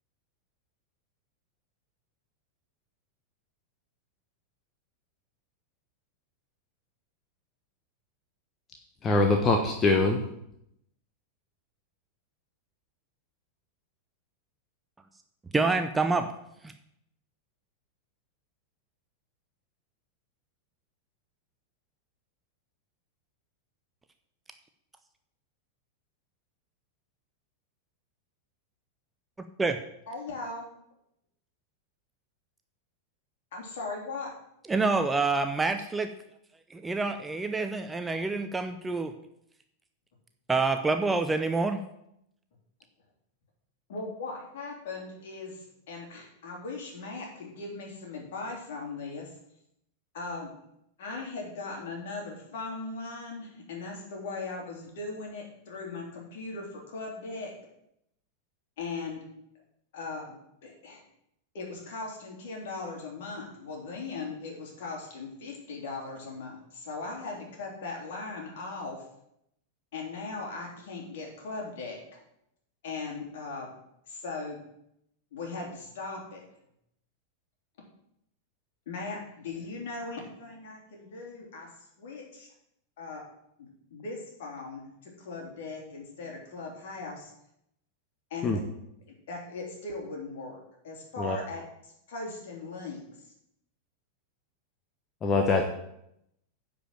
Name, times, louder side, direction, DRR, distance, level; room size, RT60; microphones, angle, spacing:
voice 1, 9.0-10.2 88.4-88.6 91.2-91.4 95.2-95.6, left 3 dB, 25° left, 3 dB, 1.1 m, -23 dB
voice 2, 15.5-16.3 16.6-16.7 29.6-29.8 34.7-36.1 36.7-39.1 40.5-41.8, right 3 dB, 10° right, 7 dB, 0.7 m, -27 dB
voice 3, 30.1-30.7 33.5-34.3 43.9-49.3 50.1-50.5 51.0-57.5 58.8-59.2 59.9-60.3 60.6-61.0 61.5-69.0 69.9-72.2 72.8-73.7 74.1-74.6 75.3-76.4 78.8-82.5 83.0-83.2 83.6-87.3 88.3-88.7 89.1-90.6 90.8-93.0, left 3 dB, 55° left, 0 dB, 3.5 m, -39 dB
10.0 x 5.2 x 7.3 m, 0.77 s
figure-of-eight pair, 90°, 0 cm